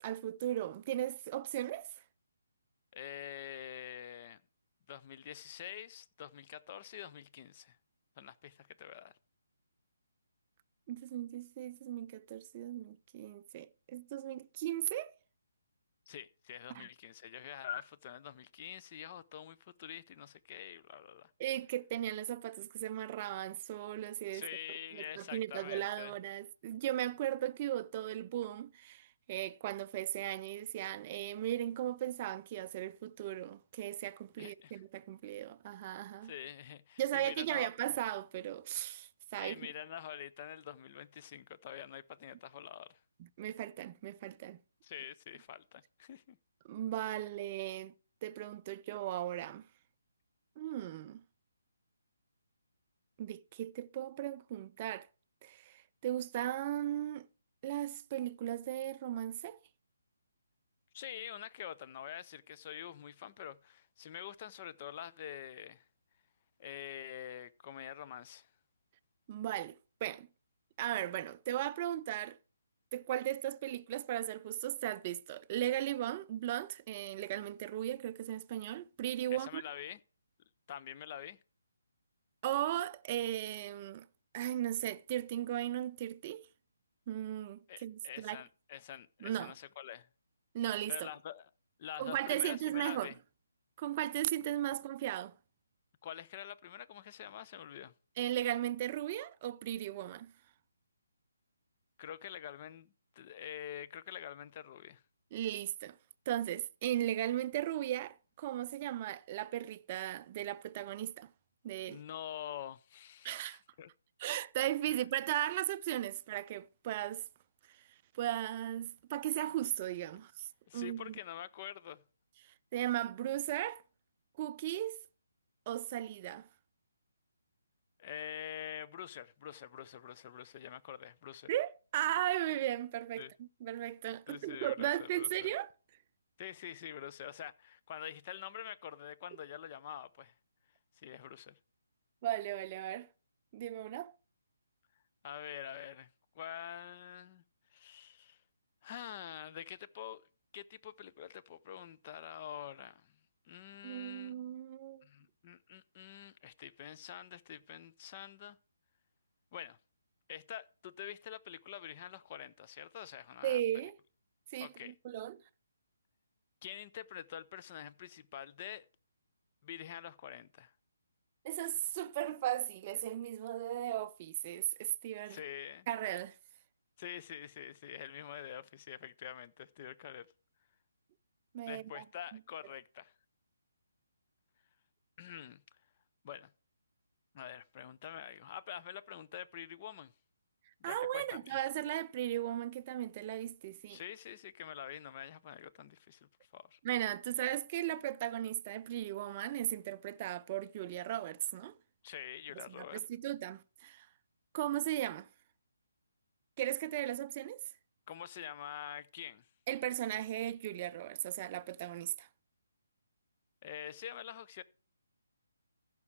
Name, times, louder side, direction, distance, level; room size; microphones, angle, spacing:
voice 1, 0.0-1.9 10.9-15.1 16.7-16.9 21.4-24.5 24.9-36.3 37.0-39.6 43.2-44.6 46.6-47.9 48.2-49.6 50.6-51.2 53.2-55.1 55.4-57.3 57.6-59.6 69.3-70.3 70.8-72.4 72.9-79.6 82.4-84.1 84.3-86.4 87.1-88.4 89.2-89.5 90.5-91.1 92.0-93.1 93.8-95.3 98.2-100.3 105.3-106.0 106.3-111.3 111.6-112.0 113.2-113.6 114.2-117.2 117.7-117.8 118.1-121.1 122.7-123.8 124.4-125.0 125.7-126.5 131.5-135.7 142.2-143.1 143.5-144.1 153.8-155.0 163.4-164.0 164.5-165.4 171.4-175.4 175.9-176.4 181.5-182.0 190.8-194.0 196.8-201.8 202.7-204.1 204.5-205.3 206.6-207.6 209.7-212.3, right 13 dB, 30° right, 0.4 m, -37 dB
voice 2, 2.9-4.4 4.9-7.8 8.2-9.1 16.1-21.3 24.3-26.1 34.4-34.8 36.2-37.7 39.4-43.0 44.8-46.4 47.1-47.2 60.9-65.8 66.6-68.5 79.3-80.0 80.7-81.4 87.7-90.1 90.9-91.5 91.8-93.2 96.0-97.9 102.0-102.9 103.1-105.0 111.9-113.9 114.9-115.0 120.7-122.0 128.0-131.5 133.2-133.3 134.3-135.5 136.4-140.3 141.0-141.6 145.2-146.1 146.3-147.4 147.7-148.4 148.8-150.2 150.5-153.2 153.4-154.3 155.0-158.6 159.5-159.8 160.3-163.6 164.6-164.9 166.6-168.8 169.6-170.7 175.3-175.9 177.0-180.3 181.7-183.1 185.2-185.6 186.2-186.5 187.3-190.1 190.8-191.6 193.9-196.8 202.0-203.1 208.1-209.5 213.6-214.6, left 10 dB, 35° left, 0.5 m, -46 dB
14.5 x 6.0 x 4.6 m
figure-of-eight pair, 145°, 0 cm